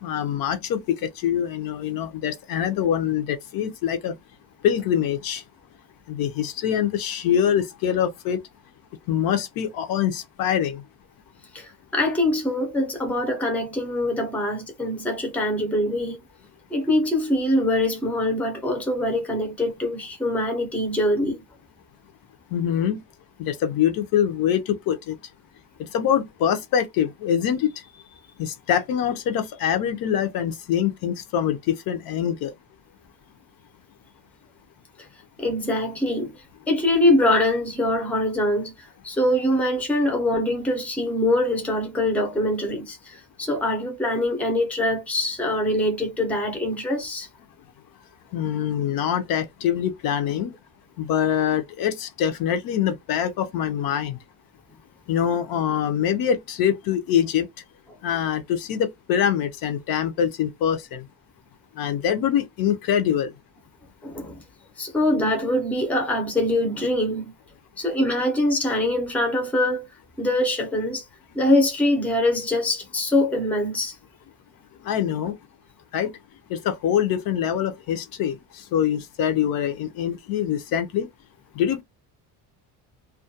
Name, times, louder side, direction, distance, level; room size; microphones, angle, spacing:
voice 1, 0.0-4.2 4.6-5.4 6.1-8.4 9.1-10.8 22.5-23.0 23.4-25.2 25.8-28.0 28.4-32.5 48.3-50.5 51.0-54.2 55.1-57.5 58.0-61.1 61.8-63.3 74.8-75.4 75.9-76.2 76.5-81.1 81.5-81.8, left 9 dB, 60° left, 0.5 m, -24 dB
voice 2, 11.5-16.2 16.7-21.4 35.0-35.1 35.4-47.3 64.0-64.4 64.8-67.3 67.8-69.8 70.2-71.0 71.3-73.9, left 1 dB, 5° left, 0.4 m, -23 dB
2.3 x 2.1 x 2.6 m
cardioid pair, 170°, 41 cm